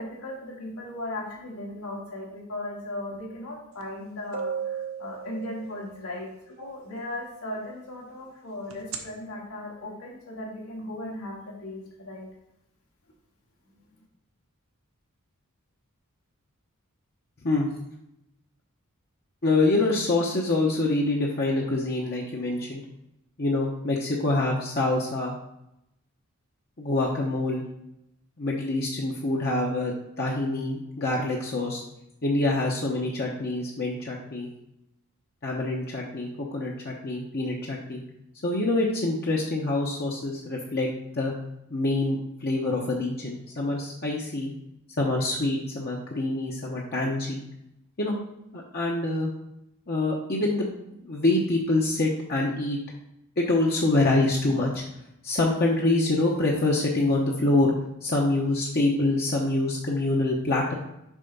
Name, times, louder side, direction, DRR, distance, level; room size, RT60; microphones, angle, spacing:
voice 1, 0.0-12.3, left 1 dB, 80° left, -3 dB, 2.2 m, -37 dB
sound 1, 3.8-3.9 4.3-6.1 8.7-9.0, right 6 dB, 65° right, 0.9 m, -34 dB
voice 2, 17.4-17.7 19.4-22.8 23.4-25.3 26.8-27.7 28.4-31.8 32.2-34.5 35.4-38.0 38.4-40.9 41.1-41.3 41.7-44.5 45.0-47.4 48.0-48.2 48.5-49.3 49.9-50.7 51.0-52.8 53.4-54.8 55.2-57.7 58.0-60.7, left 2 dB, 45° left, -2 dB, 0.9 m, -25 dB
7.3 x 3.4 x 5.4 m, 0.83 s
head